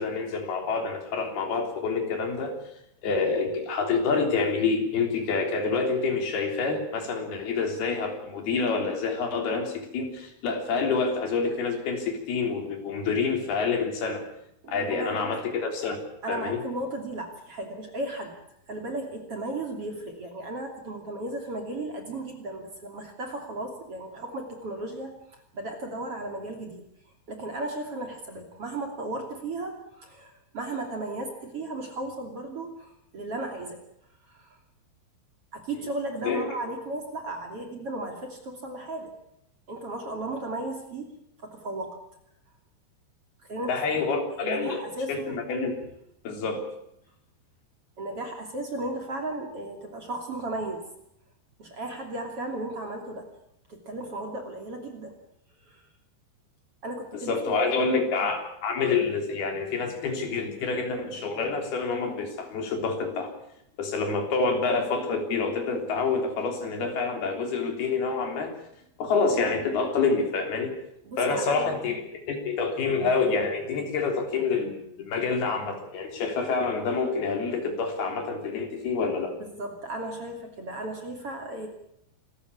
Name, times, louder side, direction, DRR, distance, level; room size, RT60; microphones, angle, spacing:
voice 1, 0.0-2.6 3.0-14.2 14.7-16.0 16.3-16.6 36.2-36.4 43.7-44.8 45.1-45.7 46.2-46.6 57.1-63.3 63.8-68.5 69.0-70.7 71.2-79.3, left 4 dB, 55° left, 4 dB, 5.1 m, -27 dB
voice 2, 14.6-15.4 16.2-18.3 18.7-26.8 27.3-33.8 34.3-34.6 35.5-39.1 39.7-41.1 41.4-42.0 43.5-43.8 44.2-45.4 48.0-50.8 51.6-53.3 53.7-55.1 55.7-55.8 56.8-57.9 58.2-58.3 71.0-71.8 79.4-81.7, right 2 dB, 35° right, 3 dB, 3.2 m, -35 dB
27.0 x 14.0 x 8.5 m, 0.78 s
omnidirectional pair, 5.4 m